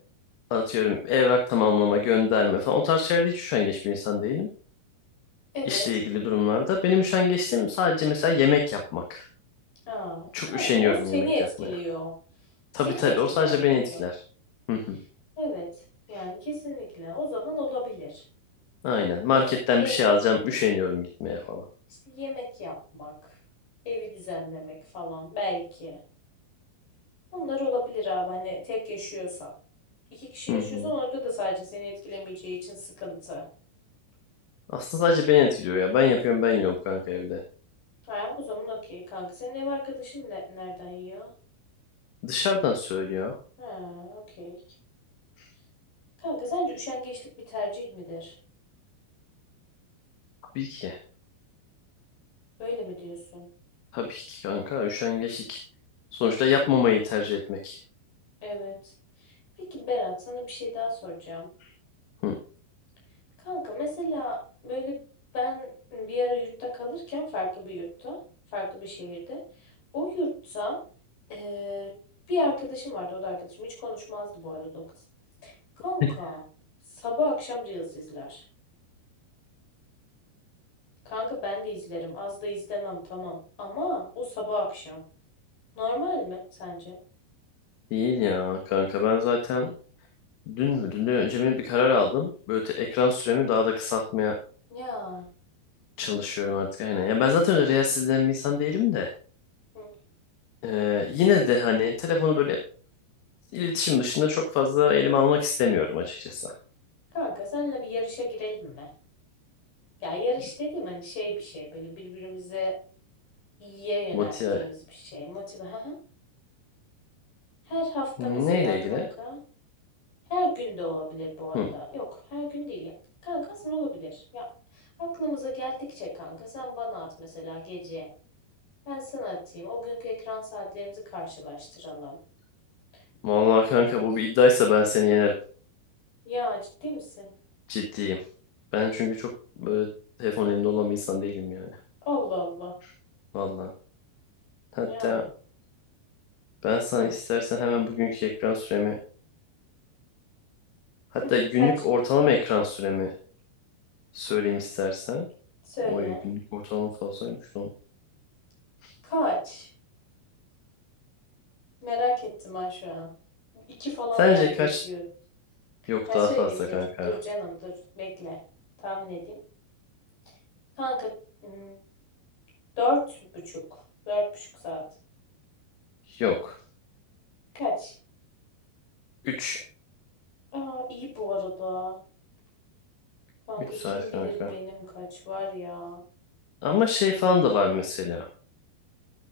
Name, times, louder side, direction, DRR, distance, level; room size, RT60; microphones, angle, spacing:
voice 1, 0.5-4.5 5.7-9.3 10.3-11.3 12.7-14.2 14.7-15.0 16.1-16.2 18.8-21.6 30.5-30.9 34.7-37.4 42.2-43.4 50.6-51.0 53.9-55.6 56.1-57.8 61.6-61.7 62.2-62.3 87.9-89.7 90.5-94.4 96.0-99.1 100.6-102.6 103.5-106.5 114.1-114.6 118.2-119.1 121.5-121.7 133.2-135.3 137.7-138.2 138.7-139.3 139.6-139.9 140.2-141.7 143.3-143.7 144.7-145.2 146.6-148.9 151.1-153.1 154.1-155.3 155.9-157.7 158.8-158.9 164.2-164.8 165.9-167.1 176.1-176.5 179.2-179.6 183.7-184.5 186.6-188.3, left 6 dB, 70° left, 3 dB, 3.3 m, -24 dB
voice 2, 5.5-5.9 9.9-12.1 12.9-14.0 15.4-15.7 16.1-18.2 19.8-20.0 21.9-23.1 23.9-26.0 27.3-29.5 30.1-33.5 38.1-41.3 43.6-44.6 46.2-48.3 52.6-53.5 58.4-58.9 59.6-61.5 63.4-65.0 65.3-68.2 68.5-69.4 69.9-70.8 71.3-71.9 72.3-74.9 75.4-76.4 76.9-78.4 81.1-85.0 85.8-87.0 94.7-95.2 99.8-99.9 107.1-108.9 110.0-112.8 113.6-116.0 117.7-119.4 120.3-122.9 123.2-124.5 124.7-128.1 128.9-132.2 133.6-134.1 136.3-137.3 142.1-142.7 144.8-145.2 147.0-147.1 151.2-151.3 151.6-151.7 155.7-156.2 159.0-159.7 161.8-163.1 163.5-165.0 166.1-168.4 168.8-169.4 170.8-171.1 171.4-171.8 172.8-173.6 174.1-174.8 177.6-177.9 180.5-182.0 183.5-186.0, left 2 dB, 55° left, -1 dB, 7.7 m, -32 dB
13.0 x 11.0 x 2.5 m, 0.40 s
omnidirectional pair, 5.0 m